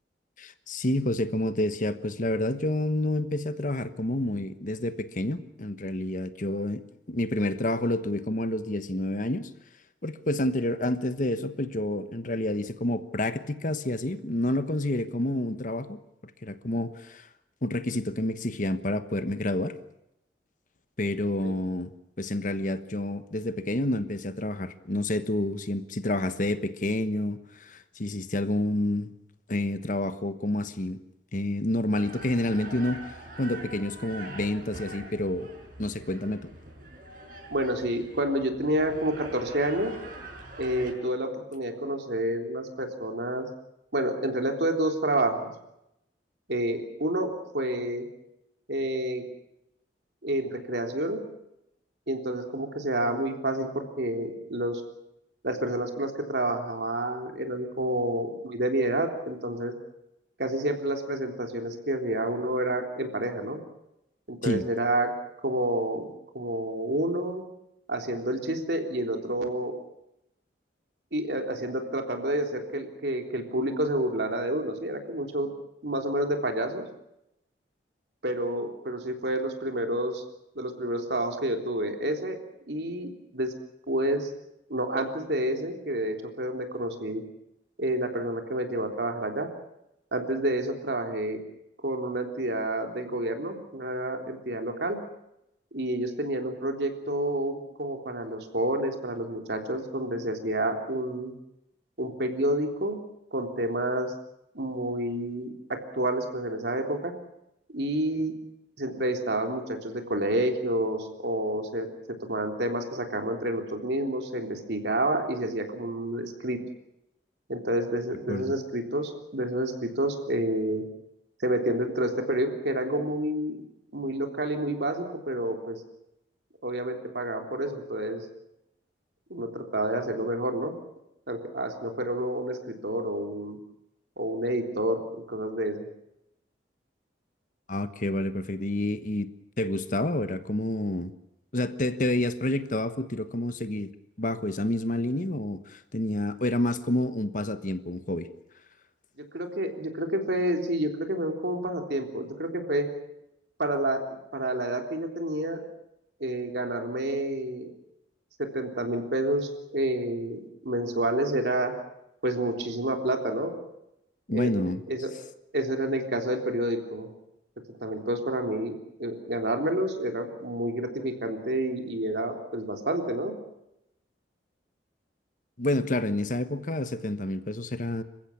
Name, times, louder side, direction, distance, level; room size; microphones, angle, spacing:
voice 1, 0.4-9.5 10.0-16.0 16.4-17.3 17.6-19.8 21.0-29.1 29.5-31.0 31.3-35.5 35.8-36.5 64.4-64.6 118.3-118.5 137.7-139.3 139.6-141.1 141.5-143.9 144.2-148.3 164.3-164.8 175.6-178.0, left 1 dB, 45° left, 1.2 m, -29 dB
sound 1, 31.9-40.9, right 2 dB, 50° right, 6.5 m, -44 dB
voice 2, 37.5-39.9 40.6-43.5 43.9-45.5 46.5-48.1 48.7-49.2 50.2-51.2 52.1-54.8 55.4-59.7 60.4-63.6 64.3-65.1 65.4-66.1 66.3-67.4 67.9-69.8 71.1-75.5 75.8-76.9 78.2-80.2 80.6-82.4 82.7-83.5 83.9-84.3 84.7-87.2 87.8-89.5 90.1-91.4 91.8-95.0 95.7-101.3 102.0-103.0 103.3-104.1 104.5-107.1 107.7-108.3 108.8-111.9 112.2-116.6 117.5-120.8 121.4-123.6 123.9-125.8 126.6-128.3 129.3-130.7 131.3-133.6 134.2-135.0 135.3-135.8 149.2-152.9 153.6-154.1 154.3-155.6 156.2-157.7 158.4-161.7 162.2-163.5 164.3-165.1 165.5-167.1 167.8-173.3, right 1 dB, 70° right, 3.6 m, -29 dB
27.0 x 15.0 x 8.5 m
head